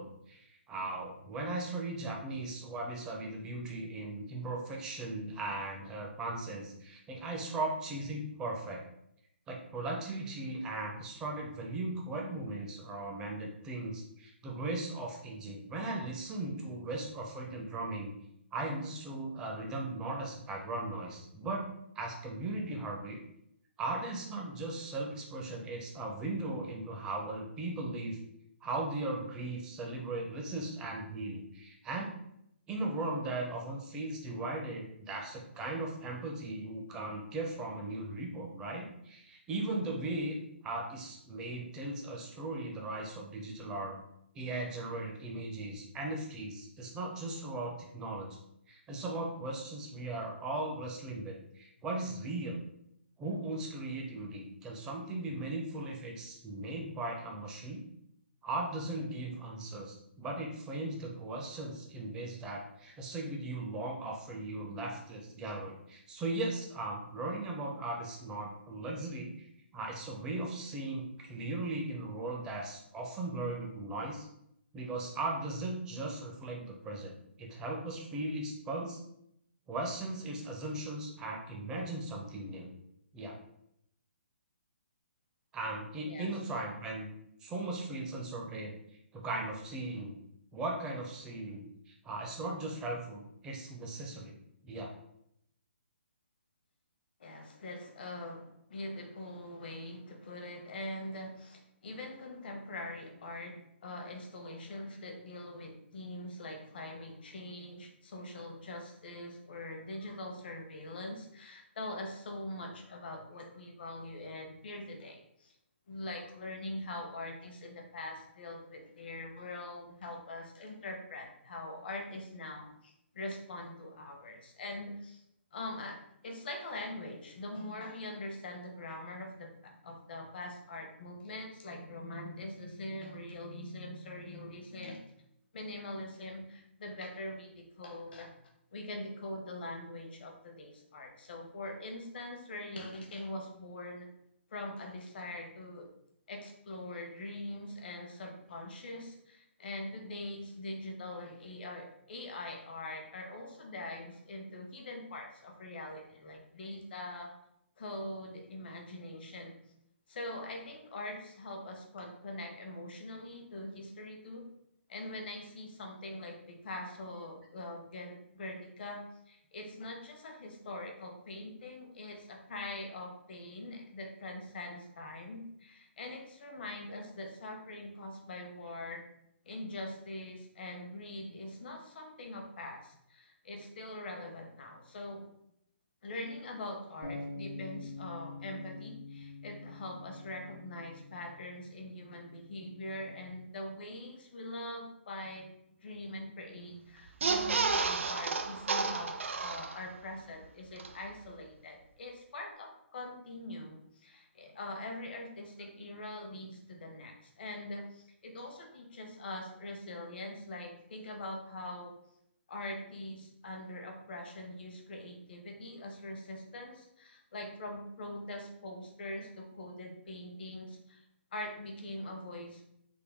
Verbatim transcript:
Uh, when I studied Japanese, wabi-sabi, the beauty in imperfection and uh, nonsense, like I stopped chasing perfect. Like productivity and started valuing quiet moments or mended things, the grace of aging. When I listened to West African drumming, I understood uh, rhythm not as background noise, but as community heartbeat. Art is not just self-expression, it's a window into how other people live, how they are grieve, celebrate, resist, and heal. And in a world that often feels divided, that's the kind of empathy you can't get from a news report, right? Even the way art is made tells a story, the rise of digital art, A I generated images, N F Ts. It's not just about technology. It's about questions we are all wrestling with. What is real? Who owns creativity? Can something be meaningful if it's made by a machine? Art doesn't give answers, but it frames the questions in ways that stick with you long after you left this gallery. So, yes, um, learning about art is not a luxury, uh, it's a way of seeing clearly in a world that's often blurry with noise, because art doesn't just reflect the present, it helps us feel its pulse, questions its assumptions, and imagine something new. Yeah. And in, in a Yes. time when so much feels uncertain, the kind of seeing, what kind of seeing, uh, it's not just helpful, it's necessary. Yeah. Yes, that's a beautiful way to put it. And uh, even contemporary art uh, installations that deal with themes like climate change, social justice, or digital surveillance tell us so much about what we value and fear today. Like learning how artists in the past dealt with their world help us interpret how artists now respond to ours. And um uh, it's like a language. The more we understand the grammar of the pa- of the past art movements like romanticism, realism, surrealism, minimalism, the better we decode we can decode the language of today's art. So for instance, surrealism was born from a desire to explore dreams and subconscious, and today's digital and A I A I art are also dives into hidden parts of reality like data, code, imagination. So I think arts help us con- connect emotionally to history too. And when I see something like Picasso, uh, Guer- Guernica, it's not just a historical painting, it's a cry of pain that transcends time. And it's remind us that suffering caused by war, injustice, and greed is not something of past. It's still relevant now. So learning about art deepens uh, empathy. It helps us recognize patterns in human behavior and the ways we love, fight, dream, and create. When we study art, we see how uh, our present isn't isolated. It's part of continuum. Uh, every artistic era leads to the next, and it also teaches us resilience. Like think about how artists under oppression use creativity as resistance, like from protest posters to coded paintings. Art became a voice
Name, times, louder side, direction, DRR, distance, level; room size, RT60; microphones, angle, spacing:
voice 1, 0.0-8.8 9.5-18.1 18.5-21.7 21.9-23.2 23.8-28.2 28.6-32.1 32.7-44.0 44.3-48.4 48.7-52.6 53.2-57.8 58.4-69.5 69.7-74.3 74.7-77.1 77.4-79.0 79.7-82.7 83.1-83.4 85.5-87.1 87.4-88.8 89.1-90.2 90.5-94.3 94.6-94.9, right 2 dB, 10° right, 1 dB, 0.4 m, -38 dB
voice 2, 86.0-86.6 97.2-115.5 115.9-125.2 125.5-135.1 135.5-138.3 138.7-144.1 144.5-145.9 146.3-157.4 157.8-159.5 160.1-164.5 164.9-179.0 179.5-185.3 186.0-195.5 195.8-211.9 212.5-221.0 221.3-222.6, left 1 dB, 50° left, 2 dB, 0.8 m, -43 dB
sound 1, 187.0-193.3, left 3 dB, 90° left, 0.9 m, -46 dB
long wet fart, 197.1-200.1 200.4-200.5 200.8-200.9, right 4 dB, 85° right, 0.4 m, -31 dB
3.5 x 2.2 x 3.5 m, 0.76 s
hypercardioid pair, 165°, 7 cm